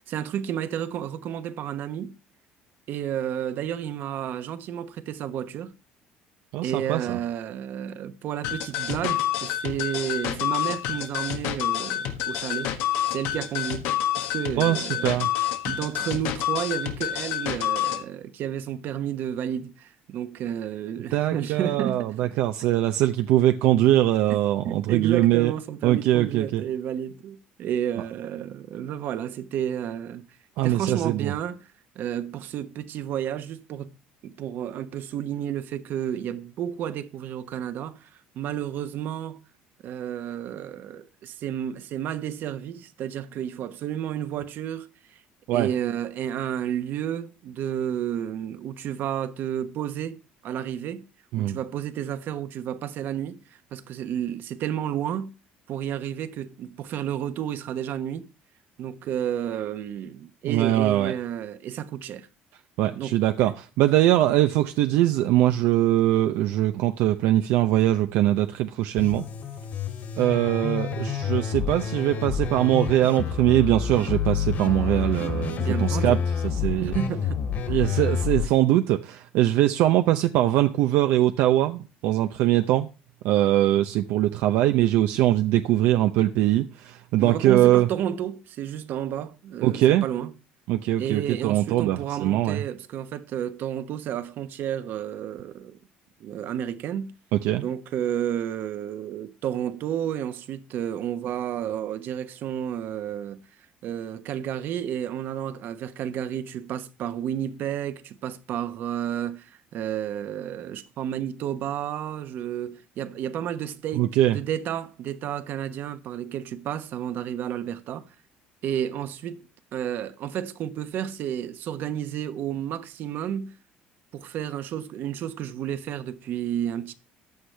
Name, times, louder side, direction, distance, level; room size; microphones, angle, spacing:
voice 1, 0.0-2.1 2.9-5.7 6.6-12.7 13.1-13.9 14.2-15.3 15.6-22.1 24.6-30.2 30.6-31.7 31.9-33.9 34.2-38.1 38.3-39.4 39.8-45.2 45.5-51.1 51.4-55.3 55.7-58.3 58.8-62.3 62.9-63.2 75.6-76.2 76.8-77.4 87.2-90.3 91.0-95.8 96.2-97.1 97.6-103.4 103.8-118.0 118.6-123.5 124.1-126.9, right 10 dB, 55° right, 1.1 m, -31 dB
voice 2, 6.5-7.2 14.6-15.3 21.1-25.5 25.8-26.6 30.6-31.3 45.5-45.7 51.3-51.6 60.4-61.1 62.8-69.3 70.2-76.2 76.5-76.9 77.7-82.9 83.2-87.9 89.6-90.1 90.7-92.6 97.3-97.7 113.9-114.4, right 14 dB, 75° right, 0.6 m, -22 dB
sound 1, 8.4-18.0, left 11 dB, 85° left, 1.5 m, -28 dB
sound 2, 69.0-78.5, left 7 dB, 50° left, 2.5 m, -28 dB
14.5 x 9.7 x 3.3 m
cardioid pair, 135°, 4 cm